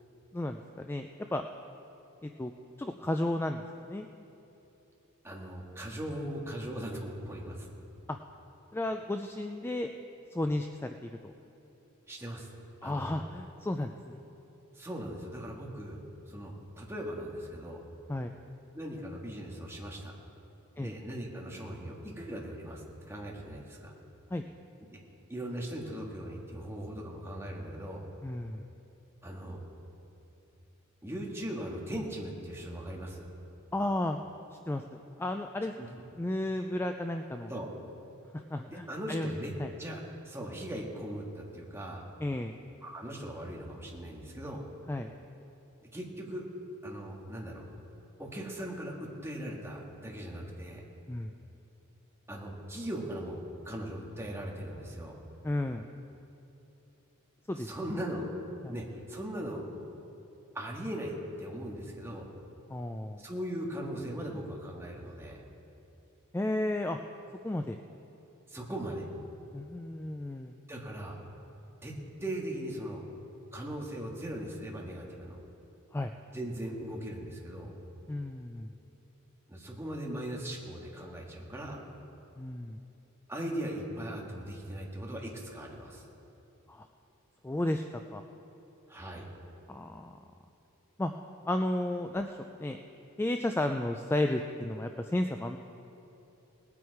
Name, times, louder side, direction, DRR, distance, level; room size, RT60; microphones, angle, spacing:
voice 1, 0.3-1.4 2.2-2.5 2.8-4.1 8.1-8.2 8.7-9.9 10.3-11.3 12.8-14.2 18.1-18.3 20.8-20.9 24.3-24.4 28.2-28.6 33.7-34.2 34.7-35.7 36.2-37.5 38.5-39.3 39.6-39.7 42.2-42.5 44.9-45.1 51.1-51.3 55.4-55.9 57.5-57.7 58.6-58.7 62.7-63.2 66.3-67.0 67.4-67.8 69.5-70.5 75.9-76.1 78.1-78.7 82.4-82.8 86.7-86.9 87.4-87.8 88.1-88.2 89.7-90.1 91.0-91.1 91.5-92.8 93.2-95.6, left 1 dB, 10° left, 6 dB, 0.3 m, -33 dB
voice 2, 5.2-7.7 12.1-12.5 12.8-13.1 14.7-17.8 18.7-20.1 20.8-23.9 24.9-25.0 25.3-28.0 29.2-29.6 31.0-33.3 35.8-35.9 37.5-37.7 38.7-39.5 39.8-42.0 42.8-44.6 45.8-46.5 46.8-47.6 48.2-50.8 52.3-55.2 57.6-58.3 58.7-59.6 60.5-62.3 63.2-65.4 68.5-69.1 70.7-71.2 71.8-71.9 72.2-73.0 73.5-75.4 76.3-77.7 79.5-81.8 83.3-86.0 88.9-89.2, right 1 dB, 10° right, -2 dB, 1.7 m, -39 dB
19.5 x 9.4 x 4.7 m, 2.9 s
head